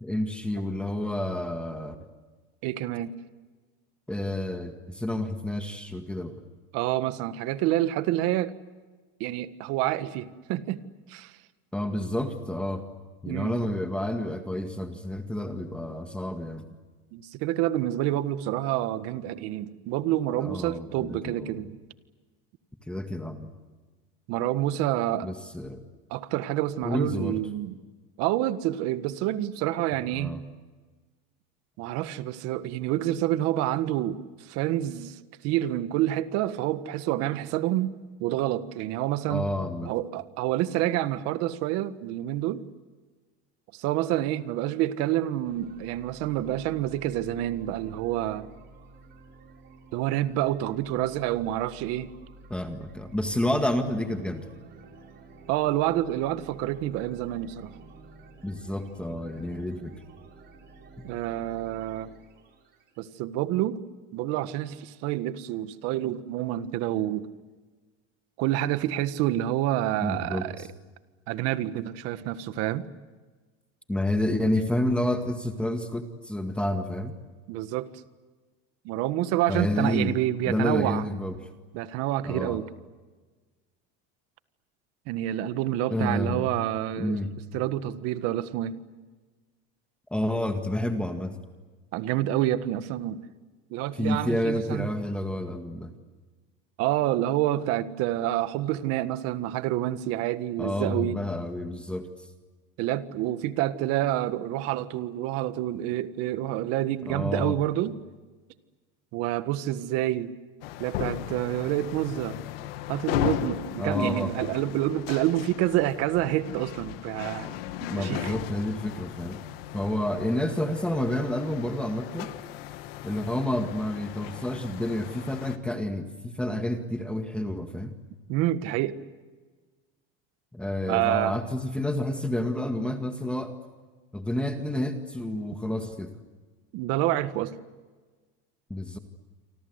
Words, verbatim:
امشي واللي هو ايه كمان؟ آه، نسينا وما حلفناش وكده بقى. اه مثلا الحاجات اللي هي الحاجات اللي هي يعني هو عاقل فيها. اه بالظبط اه، يعني هو مم. لما بيبقى عالي بيبقى كويس، بس غير كده لا بيبقى صعب يعني. بس كده كده بالنسبه لي بابلو بصراحه جامد يعني، بابلو ومروان موسى اه توب كده كده كده. كده كده عم. مروان موسى بس اكتر حاجه بسمعها له ويجز برضه. ال- اه ويجز. بس ويجز بصراحه يعني اه ايه، ما اعرفش، بس يعني ويجز بسبب ان هو بقى عنده فانز كتير من كل حته، فهو بحس هو بيعمل حسابهم، وده غلط. يعني هو مثلا اه عامة. هو هو لسه راجع من الحوار ده شويه اليومين دول. بس هو مثلا ايه، ما بقاش بيتكلم يعني، مثلا ما بقاش يعمل مزيكا زي زمان بقى، اللي هو اللي هو راب بقى وتخبيط ورزع وما اعرفش ايه. فاهمك آه. بس الوضع عامة دي كانت جامدة. اه الوعد الوعد فكرتني بايام زمان بصراحه. بالظبط اه، يعني هي دي الفكرة. آه بس بابلو بابلو عشان ستايل لبسه وستايله عموما كده، وكل حاجه فيه تحسه اللي هو بالظبط. اجنبي كده شويه في نفسه، فاهم؟ ما هي دي يعني، فاهم اللي هو تحس ترافيس سكوت بتاعنا، فاهم. بالظبط. مروان موسى بقى عشان فهي تنا... يعني دي بي... ده اللي بيعجبني في بيتنوع بابلو. بيتنوع كتير قوي. اه. يعني الالبوم اللي هو بتاع اللي هو آه. مم. استيراد وتصدير ده، ولا اسمه ايه؟ اه كنت بحبه عامة. جامد قوي يا ابني اصلا. اللي هو تلاقيه في عامل في فيه أغاني كتير مثلا، أوي حلوة جوه الألبوم ده. اه اللي هو بتاعت آه، حب خناق مثلا، حاجه رومانسي عادي لذة اه قوي. بحبها أوي بالظبط. اللاب، وفي بتاعت تلاقي روح على طول، روح على طول، ايه ايه روح، لا دي جامده قوي اه برضو. وبص ازاي، لا بتاعت آه، لقيت مزة حاطط الودن جا- يعني اه. الالبوم الالبوم الالبوم فيه كذا كذا هيت اصلا ف- ما فشيخ. بالظبط هي دي الفكرة، فاهم. فهو الناس بحس لما بيعمل ألبوم برضه عامة، اللي هو ما ما بيتوسعش الدنيا في فعلا ك... يعني في فعلا أغاني كتير أوي حلوة، فاهم. امم دي حقيقة. آه على آه عكس مثلا في ناس بحس بيعملوا ألبومات مثلا اللي هو أغنية اتنين هيت وخلاص كده. ده لو عرفوا اصلا. بالظبط.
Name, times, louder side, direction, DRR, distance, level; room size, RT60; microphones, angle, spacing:
voice 1, 0.0-2.0 4.1-6.4 11.7-12.8 13.2-16.7 20.4-21.7 22.9-23.5 25.2-25.8 26.8-27.4 30.1-30.4 39.3-39.9 52.5-54.5 58.4-60.0 61.0-61.1 70.0-70.7 73.9-77.1 79.5-80.2 80.4-81.4 82.2-82.6 85.9-86.5 87.0-87.3 90.1-91.3 94.0-95.9 100.6-102.1 107.1-107.6 113.8-114.3 117.9-119.4 119.7-122.3 123.0-127.9 130.5-133.5 134.1-136.1 138.7-139.0, left 1 dB, 5° left, 5 dB, 1.9 m, -29 dB
voice 2, 2.6-3.1 6.7-8.5 9.2-10.8 11.1-11.3 13.2-13.5 17.1-21.8 24.3-25.3 26.1-27.8 28.2-30.3 31.8-37.9 38.2-39.5 39.8-42.6 43.7-48.5 49.9-52.1 55.5-57.7 61.0-62.1 63.0-63.8 64.1-67.3 68.4-70.5 71.3-72.9 77.5-77.9 78.8-81.1 81.7-82.6 85.1-87.2 87.5-88.8 91.9-93.2 93.7-94.9 96.8-101.2 102.8-107.9 109.1-110.3 110.8-112.4 112.9-117.6 117.9-118.3 128.3-129.0 130.9-131.3 136.7-137.6, right 14 dB, 55° right, 12 dB, 1.6 m, -28 dB
sound 1, 45.4-63.0, right 2 dB, 35° right, 5.7 m, -51 dB
sound 2, 110.6-125.6, left 12 dB, 75° left, 2.0 m, -36 dB
29.0 x 25.0 x 8.1 m, 1.3 s
supercardioid pair, 145°, 30 cm